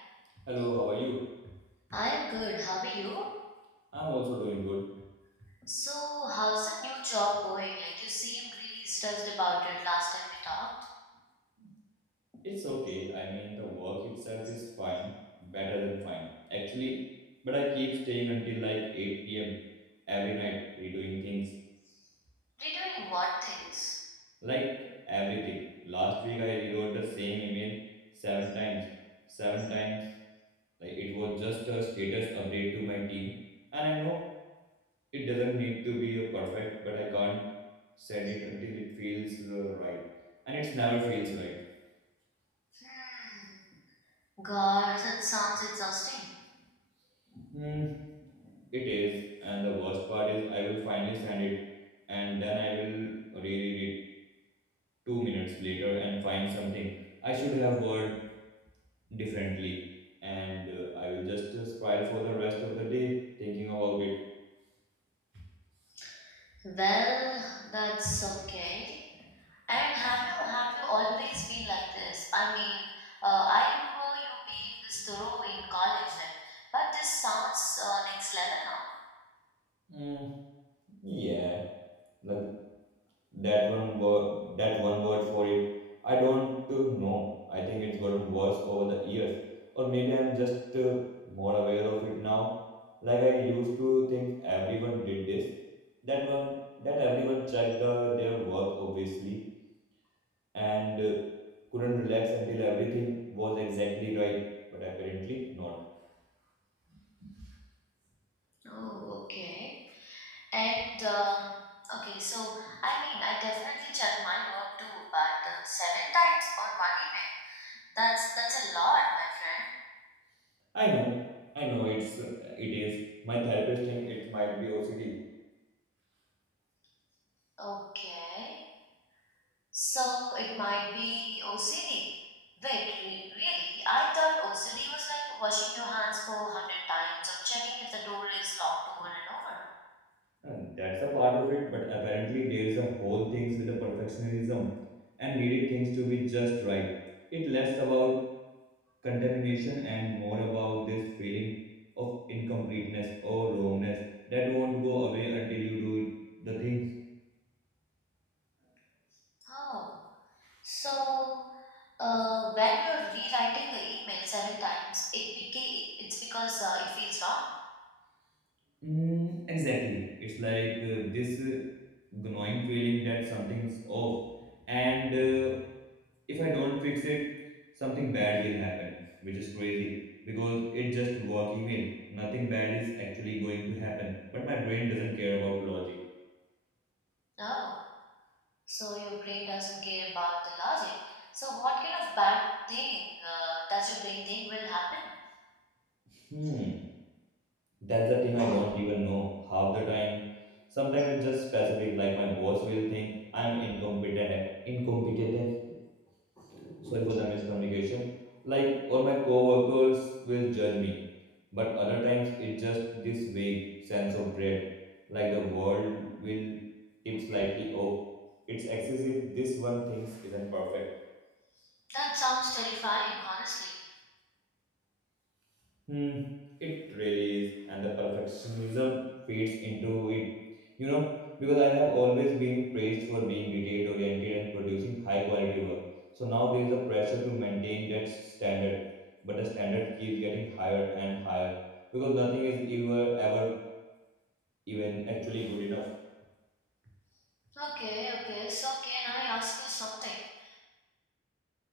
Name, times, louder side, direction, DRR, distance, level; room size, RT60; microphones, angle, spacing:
voice 1, 0.5-1.2 3.9-4.8 11.6-11.7 12.4-15.1 15.4-17.0 17.4-19.5 20.1-21.5 24.4-24.7 25.1-27.8 28.2-28.8 29.3-30.1 30.8-33.3 33.7-34.2 35.1-37.5 38.0-40.0 40.5-41.5 47.5-47.9 48.7-49.2 49.4-51.6 52.1-53.9 55.1-56.9 57.2-58.2 59.1-59.7 60.2-64.1 68.0-68.1 79.9-80.3 81.0-81.6 82.2-82.5 83.3-85.6 86.0-89.3 89.8-92.5 93.0-95.5 96.0-99.4 100.5-101.2 101.7-104.4 104.7-105.7 107.2-107.3 120.7-121.2 121.5-123.0 123.2-125.2 140.4-144.7 145.2-146.9 147.3-148.2 149.0-151.5 152.0-154.0 154.3-156.1 156.4-156.8 168.8-171.6 172.1-174.1 174.7-175.5 176.3-177.2 177.8-178.9 179.2-179.9 180.2-181.8 182.1-185.9 196.3-196.8 197.8-200.3 200.7-205.5 206.9-208.1 208.4-211.0 211.5-213.6 213.9-214.6 215.1-216.6 217.0-218.0 218.5-220.9 225.9-226.2 226.6-230.3 230.8-231.1 231.4-235.8 236.2-238.8 239.2-241.5 241.9-243.5 244.7-245.9, equal, 70° right, -3 dB, 0.7 m, -31 dB
voice 2, 1.9-3.3 5.7-10.7 22.6-24.0 42.7-43.6 44.4-46.3 47.3-47.5 48.4-48.7 66.0-66.4 66.6-69.0 69.7-78.9 108.6-111.5 111.9-119.7 127.6-128.6 129.7-132.1 132.6-139.6 159.4-160.0 160.6-167.5 187.4-187.8 188.7-195.1 198.3-198.6 203.4-203.5 206.5-206.9 221.9-223.9 247.5-250.6, equal, 15° left, -4 dB, 0.5 m, -32 dB
2.7 x 2.0 x 3.1 m, 1.1 s
head